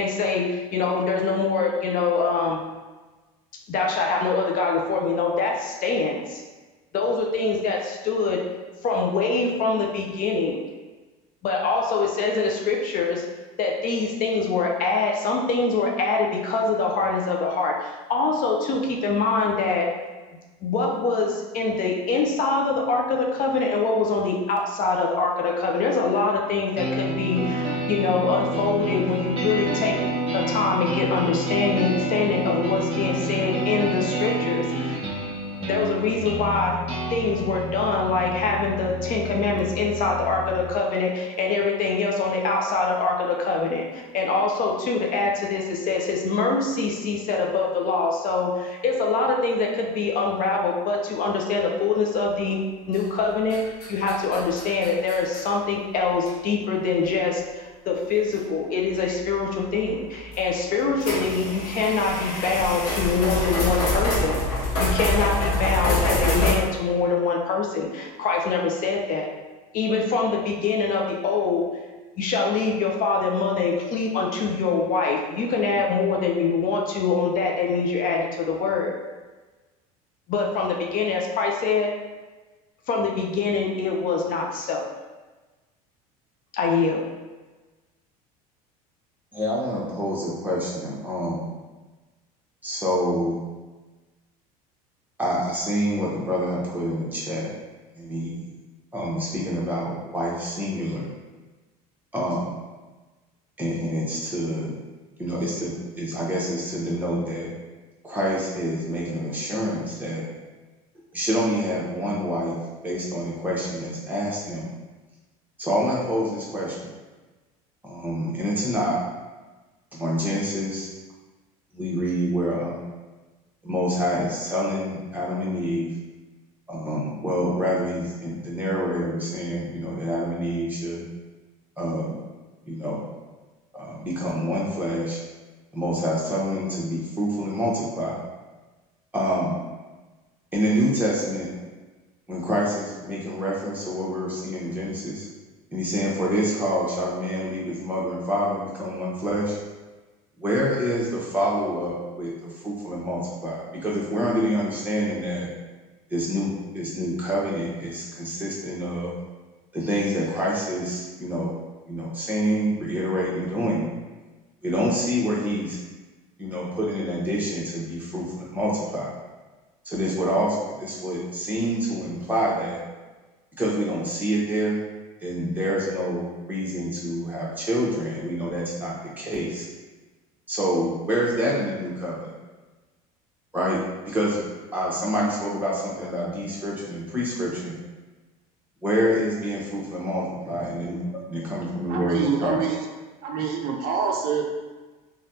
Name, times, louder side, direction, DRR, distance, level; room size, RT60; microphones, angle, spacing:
voice 1, 0.0-2.6 3.7-6.4 6.9-8.4 8.8-10.6 11.4-13.2 13.6-19.9 20.6-30.0 30.3-35.0 35.7-36.8 37.1-52.6 52.9-64.4 64.8-69.3 69.7-71.6 72.2-78.9 80.3-81.9 82.9-84.8 86.5-87.0, left 4 dB, 45° left, 1 dB, 0.5 m, -24 dB
sound 1, 26.8-40.7, right 1 dB, 30° right, 1.1 m, -29 dB
sound 2, 52.9-53.2 53.5-55.4 56.3-56.4 57.0-57.1 58.4-58.5 60.3-60.4 61.0-66.5, left 1 dB, 80° left, 0.9 m, -25 dB
voice 2, 89.3-91.5 92.6-93.4 95.2-97.5 98.0-98.5 98.9-101.1 102.1-102.6 103.6-104.7 105.2-107.5 108.0-110.3 111.1-112.6 112.8-114.7 115.6-116.9 117.8-119.0 119.9-120.9 121.7-122.8 123.6-125.9 126.7-131.0 131.8-132.2 132.7-133.0 133.7-135.2 135.7-138.2 139.1-139.6 140.5-141.5 142.3-145.3 145.7-149.6 150.4-155.5 156.1-159.1 159.7-161.5 161.9-163.8 164.6-165.8 166.4-169.1 169.8-172.8 173.6-174.8 175.2-179.7 180.5-182.3 183.5-183.8 184.1-184.4 184.7-187.7 188.8-191.0 191.3-192.6, equal, 10° right, -5 dB, 1.1 m, -27 dB
voice 3, 191.9-192.9 193.2-194.4, right 6 dB, 55° right, 1 dB, 0.5 m, -26 dB
3.2 x 2.3 x 2.7 m, 1.2 s
hypercardioid pair, 80°, 19 cm